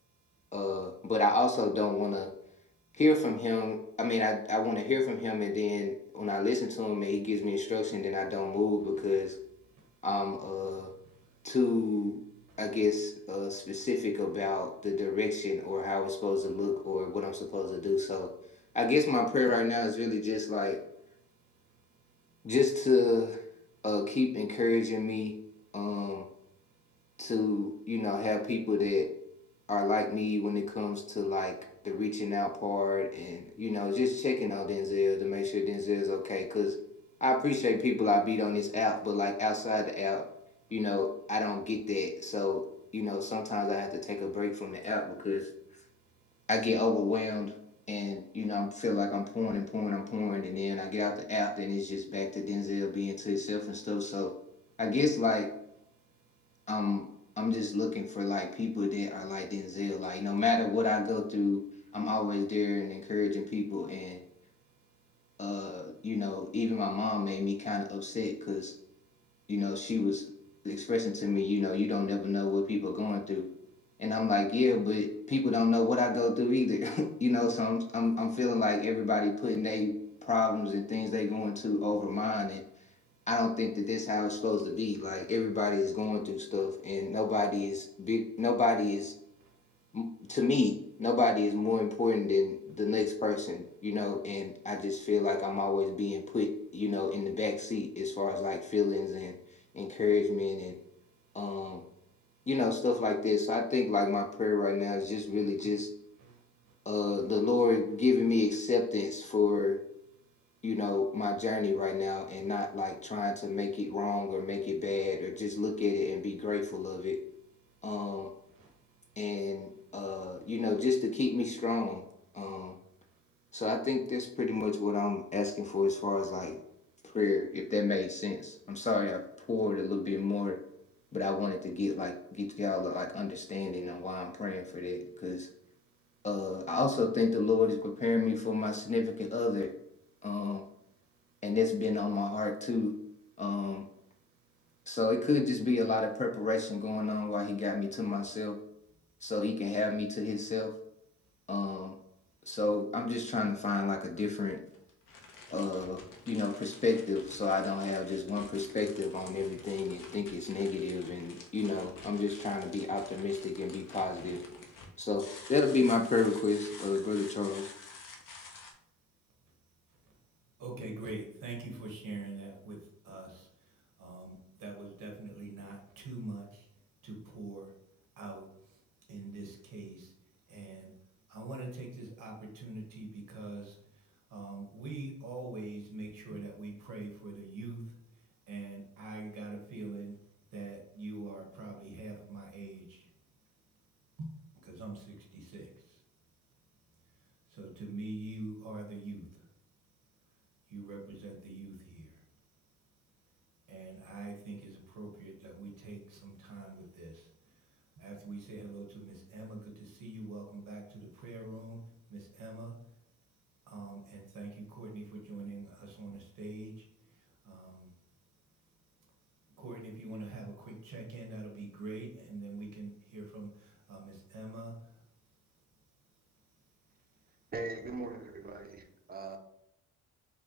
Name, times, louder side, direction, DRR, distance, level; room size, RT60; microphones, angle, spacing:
voice 1, 0.5-2.3 3.0-9.4 10.0-10.9 11.4-12.2 12.6-18.3 18.7-20.8 22.4-23.5 23.8-25.4 25.7-26.3 27.2-29.1 29.7-31.6 31.8-36.8 37.2-40.3 40.7-42.7 42.9-45.5 46.5-47.6 47.9-54.3 54.8-55.5 56.7-57.1 57.4-61.6 61.9-64.2 65.4-68.7 69.5-70.3 70.6-73.5 74.0-82.6 83.3-89.1 89.9-99.4 99.7-100.8 101.3-101.8 102.5-105.9 106.9-109.8 110.6-117.2 117.8-118.3 119.2-122.0 122.3-122.8 123.5-126.6 127.0-130.6 131.1-135.5 136.2-139.7 140.2-140.7 141.4-143.0 143.4-143.9 144.9-148.6 149.2-150.7 151.5-152.0 152.5-154.6 155.5-164.4 165.0-167.7, left 3 dB, 25° left, 4 dB, 0.3 m, -30 dB
sound 1, 154.7-168.7, left 4 dB, 75° left, 0.8 m, -51 dB
voice 2, 170.6-172.8 173.0-173.5 174.0-176.6 177.0-177.7 178.2-178.4 179.1-180.1 180.5-180.9 181.3-183.7 184.3-187.8 188.5-190.1 190.5-193.0 194.2-194.3 194.6-195.7 197.6-199.2 200.7-202.1 203.7-207.2 208.0-211.8 212.1-212.7 213.7-216.7 217.5-217.9 219.6-223.5 223.9-224.7, right 2 dB, 75° right, 0 dB, 1.2 m, -44 dB
voice 3, 227.5-229.4, right 2 dB, 30° right, 6 dB, 0.6 m, -40 dB
4.2 x 2.2 x 2.9 m, 0.77 s
cardioid pair, 75°, 33 cm